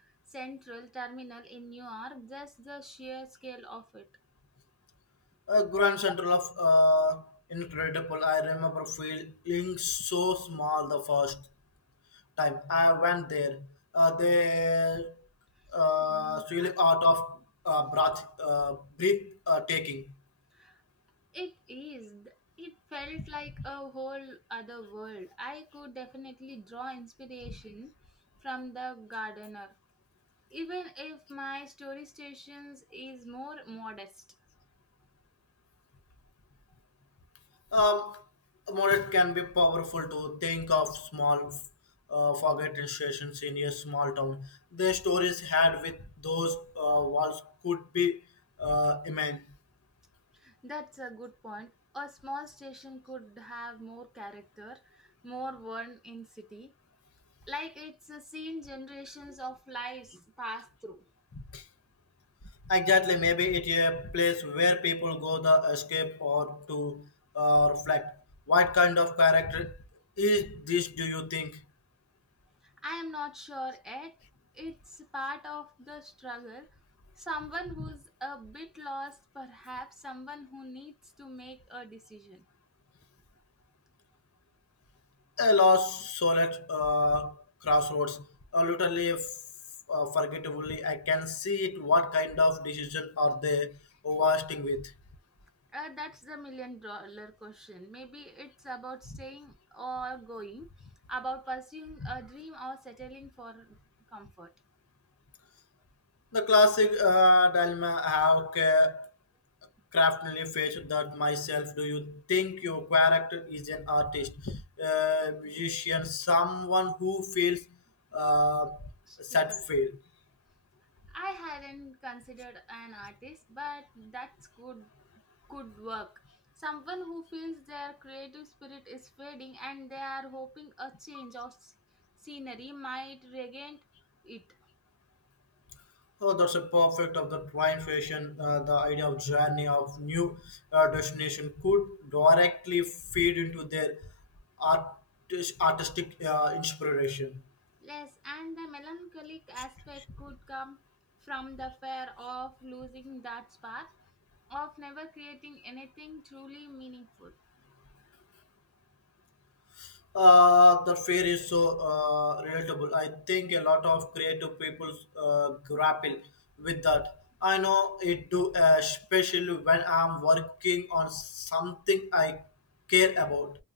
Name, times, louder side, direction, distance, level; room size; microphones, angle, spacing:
voice 1, 0.0-4.1 5.8-5.9 7.0-7.1 16.1-16.7 20.5-20.8 21.3-27.9 28.4-29.8 30.5-34.3 50.3-56.7 57.5-61.1 72.6-74.1 74.5-76.7 77.2-82.5 95.7-100.7 101.1-103.8 104.1-104.5 119.1-119.6 121.1-124.9 125.5-126.2 126.6-131.7 132.2-133.8 134.2-134.5 147.8-150.8 151.2-153.9 154.5-157.3, equal, ahead, 0.6 m, -42 dB
voice 2, 5.5-7.2 7.5-11.4 12.4-13.7 13.9-15.1 15.7-17.4 17.6-20.0 37.7-38.2 38.7-41.6 42.1-48.2 48.6-49.5 61.5-61.6 62.7-67.1 67.3-68.2 68.5-69.7 70.2-71.6 85.4-87.4 87.6-88.2 88.5-89.3 89.9-93.8 94.0-94.9 106.3-109.1 109.9-117.6 118.1-118.9 119.2-120.0 136.2-144.1 144.6-145.0 145.3-147.4 159.8-166.3 166.6-172.5 172.9-173.6, left 3 dB, 85° left, 0.7 m, -27 dB
2.6 x 2.1 x 3.3 m
head